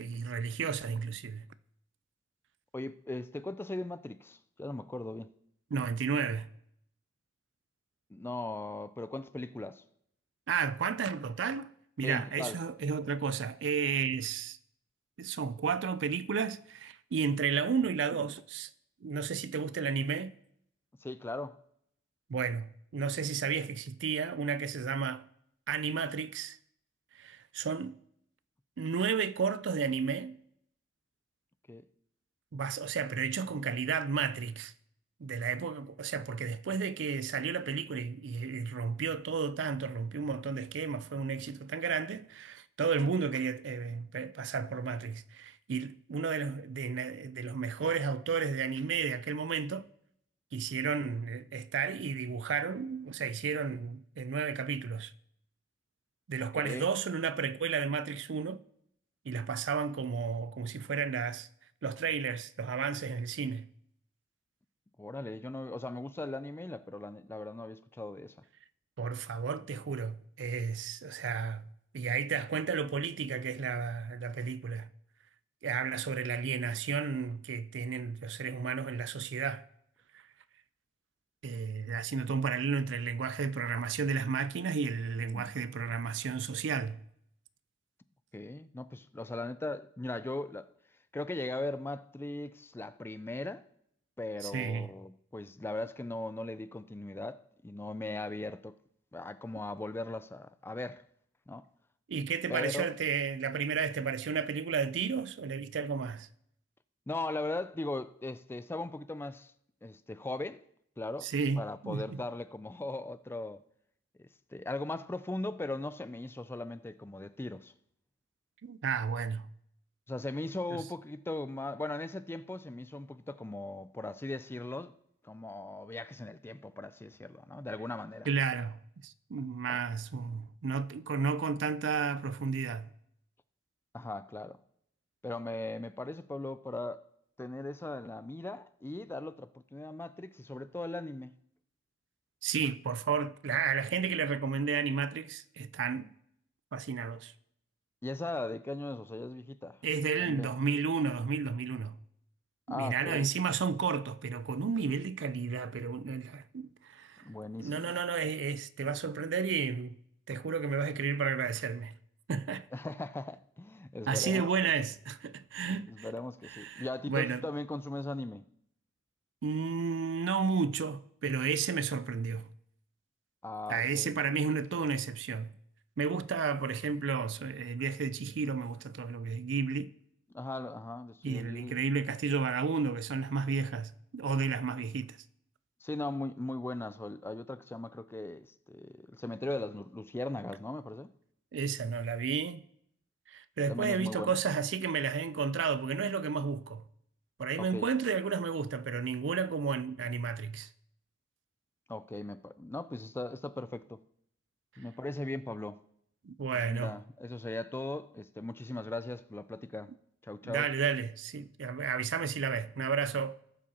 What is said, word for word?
y religiosas inclusive. Oye, este, ¿cuántas hay de Matrix? Ya no me acuerdo bien. Noventa y nueve. No, pero ¿cuántas películas? Ah, ¿cuántas en total? Sí, en Mira, total. eso es otra cosa. Es, son cuatro películas y entre la uno y la dos, no sé si te gusta el anime. Sí, claro. Bueno, no sé si sabías que existía una que se llama Animatrix. Son nueve cortos de anime, Ok. bas- o sea, pero hechos con calidad Matrix de la época, o sea, porque después de que salió la película y, y rompió todo tanto, rompió un montón de esquemas, fue un éxito tan grande, todo el mundo quería eh, pe- pasar por Matrix. Y uno de los, de, de los mejores autores de anime de aquel momento quisieron eh, estar y dibujaron, o sea, hicieron eh, nueve capítulos, de los cuales Ok. dos son una precuela de Matrix uno y las pasaban como, como si fueran las, los trailers, los avances en el cine. Órale, yo no, o sea, me gusta el anime, la- pero la, la verdad no había escuchado de esa. Por favor, te juro. Es, o sea, y ahí te das cuenta lo política que es la, la película. Que habla sobre la alienación que tienen los seres humanos en la sociedad, eh, haciendo todo un paralelo entre el lenguaje de programación de las máquinas y el lenguaje de programación social. Ok, no, pues, o sea, la neta, mira, yo la- creo que llegué a ver Matrix la primera, Sí. pero pues la verdad es que no, no le di continuidad y no me he abierto a como a volverlas a, a ver, ¿no? ¿Y qué te pareció? Pero, Te- la primera vez te pareció una película de tiros o le viste algo más? no, la verdad, digo, este, estaba un poquito más, este, joven, claro, Sí. para poder darle como otro, este, algo más profundo, pero no se me hizo solamente como de tiros. Ah, bueno. O sea, se me hizo un Pues, poquito más, bueno, en ese tiempo se me hizo un poquito como, por así decirlo, como viajes en el tiempo, por así decirlo, ¿no? De alguna manera. claro, es más, un- no, t- con, no con tanta profundidad. Ajá, claro. Pero me, me parece, Pablo, para tener eso en la mira y darle otra oportunidad a Matrix y sobre todo al anime. Sí, por favor, la- a la gente que le recomendé Animatrix están fascinados. ¿Y esa de qué año es? O sea, ya es viejita Es del también. dos mil uno, dos mil, dos mil uno. Ah, ok. Miralo, encima son cortos, pero con un nivel de calidad, pero una- la- no, no, no, Buenísimo. no, es, es- te va a sorprender y te juro que me vas a escribir para agradecerme. Así de Esperemos que buena sí. es. Esperemos que sí. ¿Y a ti tú Bueno, también consumes anime? mm, no mucho, pero ese me sorprendió. Ah, A ok. ese para mí es una, toda una excepción. Me gusta, por ejemplo, so- el viaje de Chihiro, me gusta todo lo que es Ghibli Ajá, lo- ajá, de y Estudio el Ghibli. increíble Castillo Vagabundo, que son las más viejas o de las más viejitas. Sí, no, muy, muy buenas. O el- Hay otra que se llama, creo que, este, El Cementerio de las Lu- Luciérnagas, ¿no? Me parece. Esa no la vi, pero También después he es muy visto buena. cosas así que me las he encontrado, porque no es lo que más busco. Por ahí me Ok, encuentro y algunas me gustan, pero ninguna como en Animatrix. ok, me pa- no, pues está, está perfecto. Me parece bien, Pablo. Pues Bueno, mira, eso sería todo. Este, muchísimas gracias por la plática. Chau, dale, chau. dale. Sí, avísame si la ves. Un abrazo.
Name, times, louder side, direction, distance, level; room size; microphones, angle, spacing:
voice 1, 0.0-1.5 5.7-6.5 10.5-11.7 12.0-14.6 15.2-18.7 19.0-20.3 22.3-25.3 25.7-26.6 27.2-28.0 28.8-30.4 32.5-34.7 35.2-49.9 50.5-55.1 56.3-58.6 59.3-61.5 61.8-63.7 69.0-71.7 71.9-74.9 75.6-79.6 81.4-87.0 94.4-94.9 102.1-106.3 111.2-112.2 118.6-119.5 128.3-132.9 142.4-146.1 146.7-147.3 149.8-152.0 152.7-157.2 157.6-159.9 160.3-161.9 162.3-162.6 164.1-166.1 166.4-167.4 169.4-172.5 173.7-175.5 176.0-179.9 181.2-185.2 191.5-192.6 193.3-196.8 197.4-200.7 206.2-206.9 210.4-213.4, right 6 dB, 75° right, 0.4 m, -32 dB
voice 2, 2.7-5.3 8.1-9.8 12.0-12.6 21.0-21.6 31.7-31.8 56.5-56.9 65.0-68.3 85.3-85.5 88.3-90.7 91.1-93.6 94.2-98.8 99.1-101.0 101.5-101.7 102.5-102.9 107.1-109.5 109.8-110.6 111.0-113.6 114.2-117.7 120.1-124.9 125.2-128.3 129.7-129.8 133.9-134.6 135.2-137.1 137.4-141.3 148.0-149.8 150.2-150.5 152.7-153.3 157.2-157.9 162.7-164.5 165.9-168.4 173.4-174.1 180.3-181.7 185.8-191.1 193.7-194.3 197.6-197.9 201.9-204.0 204.8-205.8 206.5-209.9 210.2-210.7, left 2 dB, 15° left, 0.3 m, -39 dB
18.0 x 7.4 x 2.9 m
head